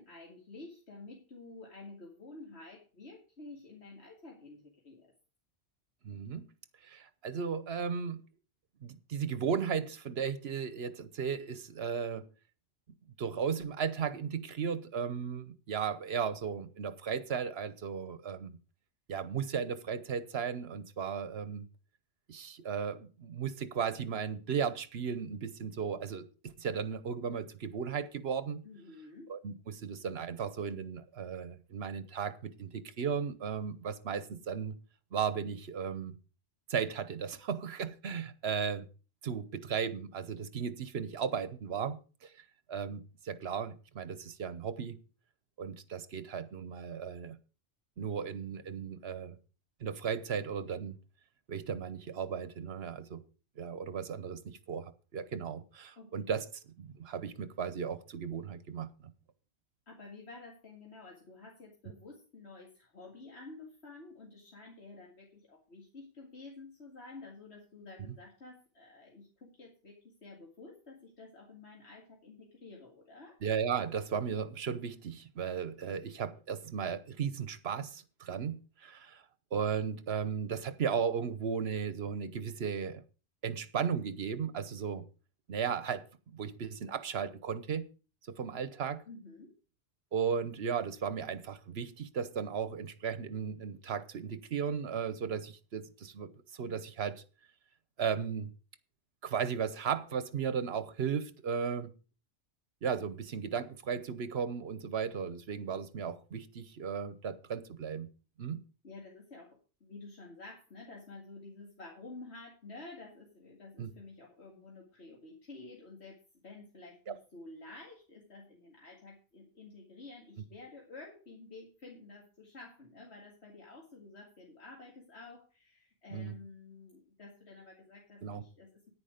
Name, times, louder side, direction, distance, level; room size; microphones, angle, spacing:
voice 1, 0.0-5.1 28.6-29.3 56.0-56.1 59.9-73.4 89.1-89.5 108.8-116.2 116.4-128.9, left 3 dB, 80° left, 2.4 m, -51 dB
voice 2, 6.0-6.5 6.8-8.2 8.8-12.3 13.2-18.6 19.1-21.7 22.3-26.3 26.6-28.6 29.3-34.7 35.1-36.2 36.7-38.9 39.2-42.3 42.7-45.0 45.6-47.4 48.0-49.4 49.8-51.0 51.5-53.2 53.6-59.1 68.1-68.2 73.4-79.2 79.5-83.0 83.4-85.0 85.5-87.9 88.3-89.0 90.1-97.2 98.0-98.5 99.2-101.9 102.8-108.1 108.4-108.6 113.8-113.9 117.1-117.2 126.1-126.3 128.2-128.4, right 7 dB, 70° right, 1.2 m, -35 dB
9.9 x 9.5 x 5.1 m
omnidirectional pair, 1.1 m